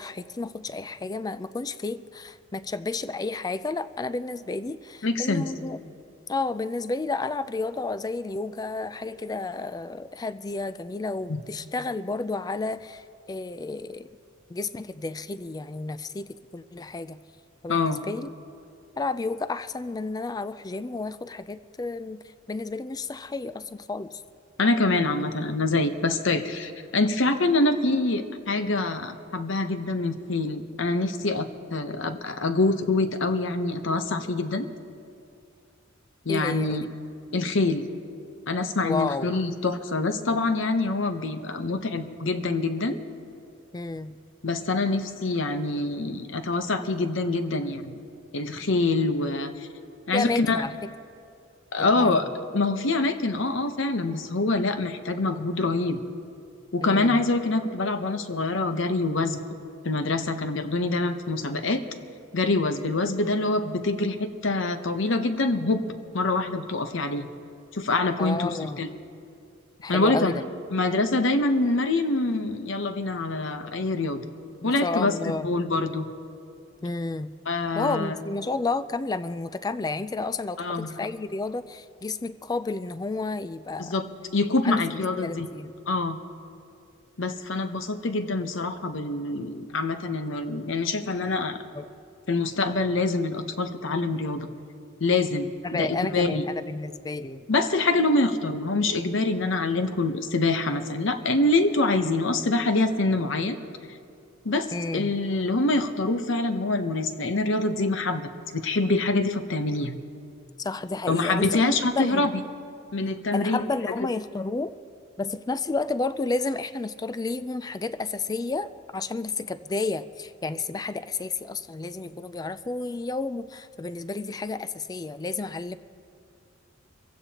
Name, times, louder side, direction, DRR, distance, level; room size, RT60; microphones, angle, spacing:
voice 1, 0.0-5.8 6.3-14.1 14.5-17.2 17.6-18.3 19.0-24.2 36.3-36.9 38.8-39.3 43.7-44.2 50.1-50.7 51.8-52.3 56.8-57.2 68.2-68.8 69.8-70.4 74.6-75.5 76.8-77.3 77.7-84.0 84.6-84.9 85.2-85.8 91.7-91.9 95.6-97.5 104.7-105.1 110.6-112.3 113.3-114.7 115.2-125.8, left 3 dB, 20° left, 13 dB, 0.3 m, -31 dB
voice 2, 5.0-5.5 11.3-11.4 17.7-18.0 24.6-34.7 36.2-36.9 37.3-37.8 38.5-43.0 44.4-47.9 48.3-49.7 50.1-50.6 51.7-52.2 52.5-56.0 56.7-59.4 59.8-61.8 62.3-65.8 66.1-67.3 67.7-68.9 69.9-70.4 70.7-74.2 74.6-76.1 77.5-78.1 80.6-81.0 83.8-84.0 84.3-85.5 85.9-86.2 87.2-91.6 92.3-94.5 95.0-96.4 97.5-103.6 104.4-110.0 111.1-112.3 112.9-113.6, left 2 dB, 65° left, 8 dB, 0.9 m, -25 dB
25.5 x 15.5 x 2.9 m, 2.5 s
head